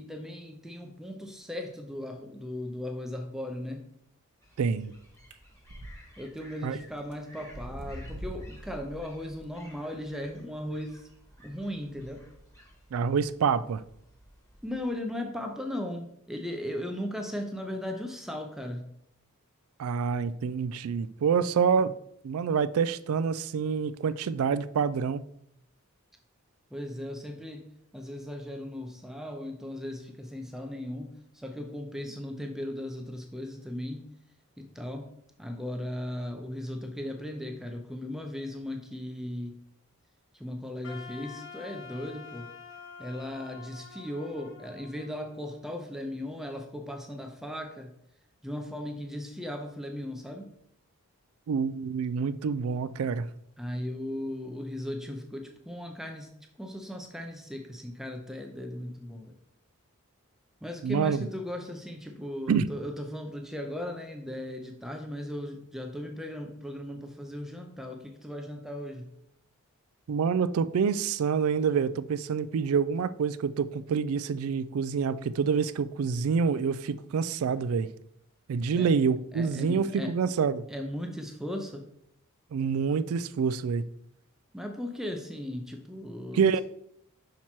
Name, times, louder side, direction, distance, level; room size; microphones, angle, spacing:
voice 1, 0.0-3.9 6.2-11.1 11.4-12.2 14.6-18.9 26.7-34.1 34.6-35.1 35.4-39.6 40.3-42.5 43.0-47.9 48.4-50.5 53.6-59.4 60.6-69.1 78.7-78.9 79.3-80.1 80.7-81.9 84.5-86.4, left 1 dB, ahead, 0.5 m, -37 dB
sound 1, 4.4-14.9, equal, 15° left, 1.3 m, -54 dB
voice 2, 4.6-4.9 6.6-6.8 12.9-13.8 19.8-21.9 22.2-25.2 51.5-53.3 60.8-61.3 62.5-62.7 70.1-77.9 78.5-80.6 82.5-83.8 86.3-86.6, right 6 dB, 75° right, 0.3 m, -27 dB
sound 2, 5.3-5.9 6.4-6.5 7.1-7.2 7.5-8.6, equal, 55° right, 0.8 m, -40 dB
Wind instrument woodwind instrument, 40.8-45.9, left 5 dB, 60° left, 1.2 m, -47 dB
5.9 x 4.5 x 4.3 m
head